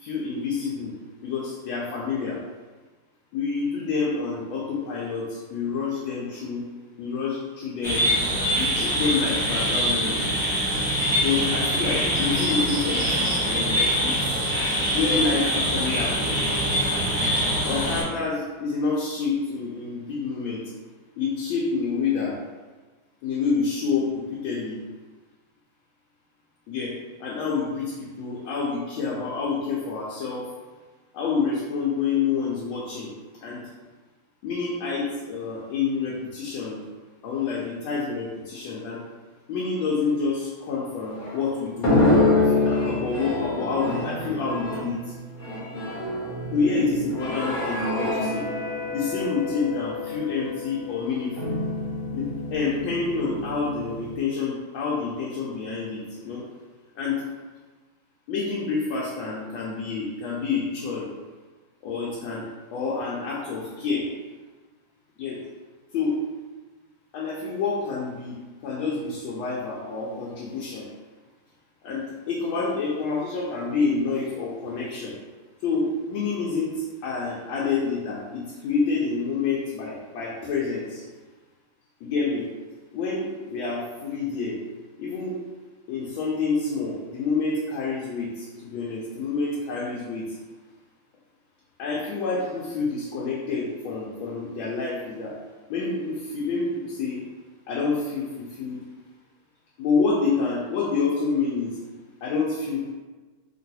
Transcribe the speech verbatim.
feel invisible because they are familiar. We do them on autopilot, we rush them through, we rush through them, we treat them like background noise. So I feel like creativity is where life actually happens. Our characters is not shaped in, in big moments. It's shaped in a way that in a way we show up repeatedly. Yeah, and how we greet people, how we care about, how we care for ourselves, how we respond when no one's watching, and meaning hides uh, in repetition. I won't like it hides in repetition, and meaning doesn't just come from what we do or, or how we, I feel how we do it. So here it is important thing to say. The same routine can feel empty or meaningful, depending on how the intention, how the intention behind it, you know. And making breakfast can, can be can be a choice, or it can or an act of care. Yes. So, and I think work can be can just be survival or contribution, and a, a conversation can be a noise or connection. So, meaning isn't uh, added data; it's created in moment by by presence. You get me? When we are fully there, even in something small, the moment carries weight, to be honest, the moment carries weight. I feel why people feel disconnected from, from their life is that many people feel, many people say, I don't feel fulfilled. But what they can, what they often mean is, I don't feel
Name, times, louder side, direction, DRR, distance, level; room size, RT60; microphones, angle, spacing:
voice 1, 0.0-0.9 1.2-2.4 3.3-6.6 7.0-8.1 8.6-10.3 11.2-14.4 14.9-16.5 17.6-20.6 21.2-22.4 23.2-24.8 26.7-26.9 27.2-30.5 31.1-33.1 33.4-33.7 34.4-36.8 37.2-39.0 39.5-42.0 42.4-45.1 46.5-48.5 48.9-51.6 52.1-56.5 57.0-57.2 58.3-61.1 61.8-64.1 65.2-65.4 65.9-66.2 67.1-68.4 68.6-70.9 71.8-75.1 75.6-76.7 77.0-81.0 82.0-82.5 82.9-84.6 85.0-85.4 85.9-90.3 91.8-95.3 95.7-97.2 97.7-98.8 99.8-101.8 102.2-102.9, left 4 dB, 80° left, -5 dB, 1.3 m, -28 dB
sound 1, 7.8-18.0, equal, ahead, 0.9 m, -24 dB
sound 2, 41.0-41.6 41.8-54.2, left 2 dB, 60° left, 1.0 m, -27 dB
3.0 x 2.9 x 2.7 m, 1.3 s
omnidirectional pair, 2.2 m